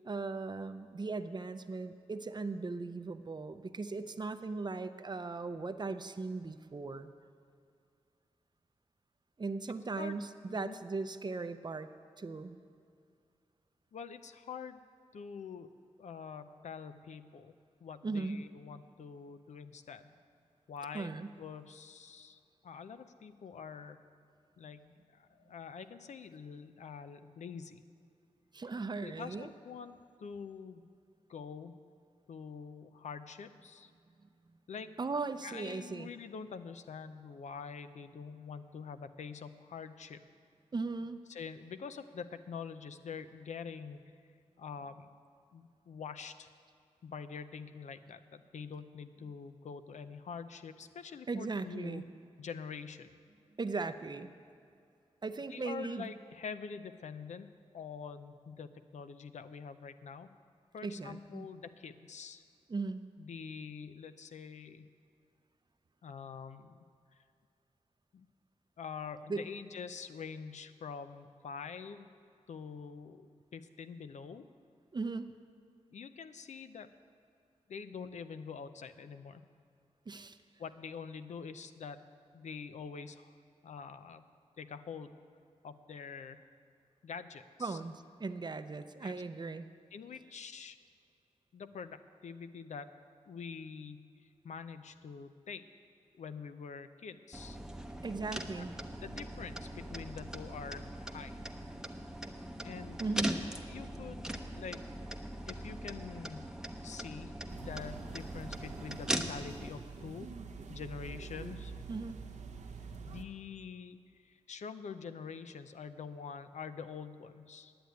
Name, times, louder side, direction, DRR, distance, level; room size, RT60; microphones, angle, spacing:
voice 1, 0.0-7.1 9.4-11.9 12.2-12.5 18.0-18.5 20.9-21.3 28.5-29.5 35.0-36.1 40.7-41.2 51.3-52.1 53.6-54.3 55.2-56.1 60.8-61.5 62.7-63.0 69.3-69.4 74.9-75.3 80.1-80.4 87.6-89.7 98.0-98.7 103.0-103.5 111.9-112.2, right 3 dB, 35° right, 11 dB, 0.6 m, -38 dB
voice 2, 10.5-10.8 13.9-14.8 15.1-15.7 16.0-17.5 17.8-20.1 20.7-21.1 21.4-24.0 24.6-27.8 29.0-29.9 30.2-30.9 31.3-31.7 32.3-33.9 34.7-34.9 35.4-40.2 41.3-44.0 44.6-45.1 45.5-46.5 47.0-52.0 52.4-53.1 55.5-57.5 57.7-60.3 60.7-62.4 63.2-64.9 66.0-66.8 68.1-68.3 68.8-72.1 72.5-74.4 75.9-76.9 77.7-79.5 80.6-82.1 82.3-83.3 83.6-84.2 84.6-85.2 85.6-86.5 87.0-87.8 89.0-89.2 89.9-90.8 91.5-92.9 93.3-95.7 96.1-97.6 98.6-98.7 99.0-101.4 102.6-103.0 103.7-104.8 105.5-106.5 106.8-110.3 110.7-111.7 113.0-117.7, left 6 dB, 80° left, 10 dB, 0.6 m, -45 dB
sound 1, 97.3-109.7, equal, 5° right, 0.8 m, -41 dB
sound 2, 107.5-113.2, right 5 dB, 90° right, 0.9 m, -46 dB
10.5 x 7.9 x 9.4 m, 2.4 s
cardioid pair, 70°, 12 cm